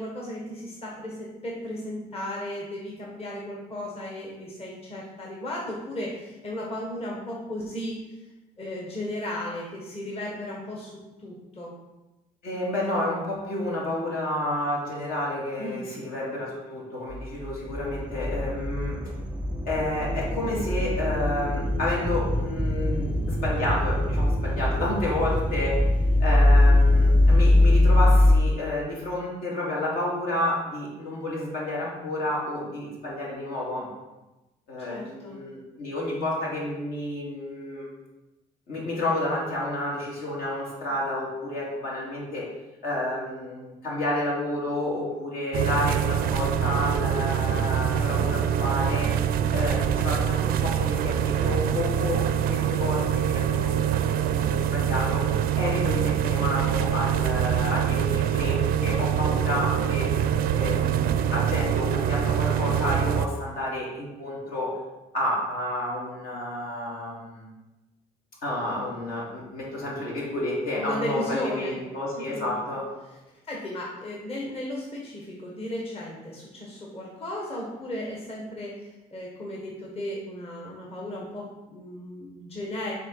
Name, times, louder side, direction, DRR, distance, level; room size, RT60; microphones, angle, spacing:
voice 1, 0.0-7.9 8.6-10.9 11.2-11.8 15.6-15.9 34.8-35.4 70.7-71.8 72.1-72.6 73.5-82.9, left 1 dB, 40° left, -3 dB, 1.5 m, -35 dB
voice 2, 12.4-19.0 19.7-25.8 26.2-33.9 34.7-37.9 38.7-42.5 42.8-49.1 49.5-55.3 55.6-60.1 60.5-64.7 65.1-67.5 68.4-72.9, left 1 dB, 75° left, -5 dB, 2.3 m, -30 dB
sound 1, 17.1-28.3, left 1 dB, 10° right, 0.5 m, -22 dB
sound 2, 45.5-63.3, right 9 dB, 75° right, 0.4 m, -25 dB
6.6 x 3.8 x 4.8 m, 1.0 s
cardioid pair, 95°, 15 cm